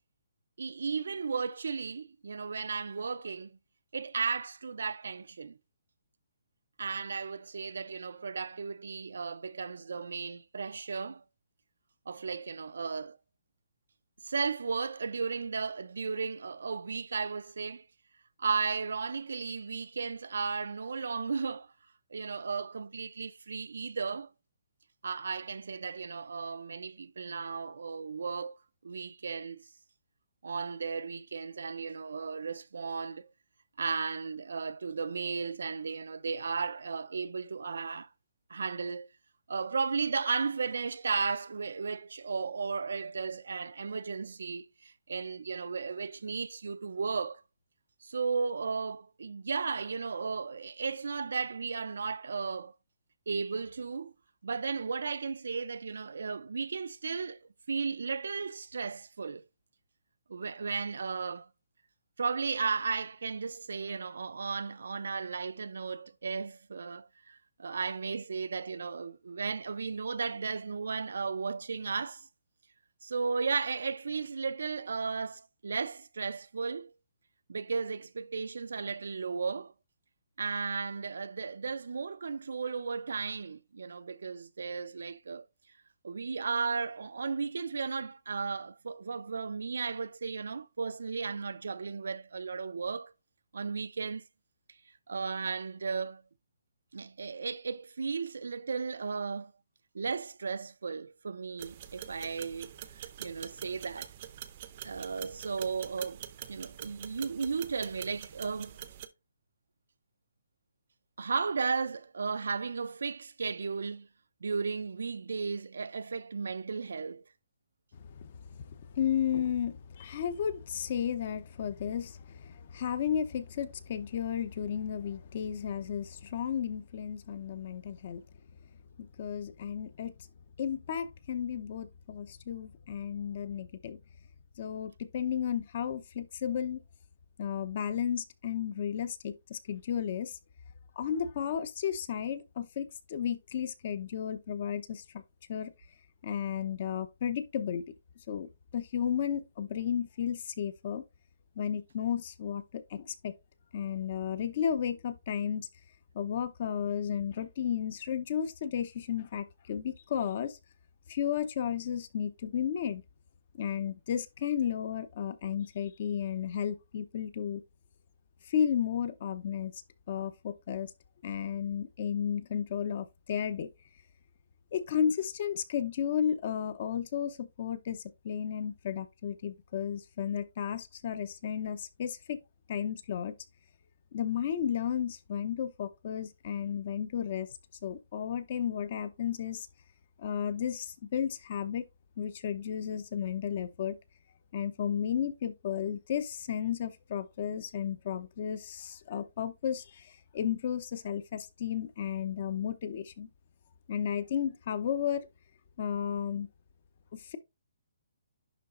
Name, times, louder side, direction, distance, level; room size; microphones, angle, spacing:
voice 1, 0.6-3.6 3.9-5.6 6.8-11.2 12.1-13.2 14.2-17.8 18.4-21.7 22.1-24.3 25.0-28.6 28.8-29.7 30.4-33.3 33.8-38.1 38.5-39.1 39.5-47.4 48.0-52.7 53.3-54.1 54.4-59.5 60.3-61.5 62.2-72.3 73.0-76.9 77.5-79.7 80.4-85.4 86.0-93.1 93.5-94.2 95.1-96.2 96.9-99.5 99.9-104.1 104.8-106.2 106.5-108.8 111.2-114.1 114.4-117.2, right 5 dB, 80° right, 0.4 m, -35 dB
sound 1, 101.6-109.1, right 10 dB, 30° right, 0.6 m, -45 dB
voice 2, 118.0-128.2 129.2-130.1 130.6-134.0 134.6-136.8 137.4-140.4 141.0-145.2 145.5-145.7 146.2-147.8 148.3-151.0 151.6-153.3 153.7-155.7 156.1-160.6 161.1-163.0 163.5-167.6 168.5-169.7 170.1-170.9 171.2-173.7 174.7-182.4 182.7-183.4 184.1-187.5 187.8-189.7 190.2-191.9 192.2-193.9 194.5-203.3 203.9-205.3 205.8-206.5 207.1-207.4, left 8 dB, 35° left, 0.7 m, -33 dB
11.0 x 3.9 x 2.5 m
hypercardioid pair, 170°, 0 cm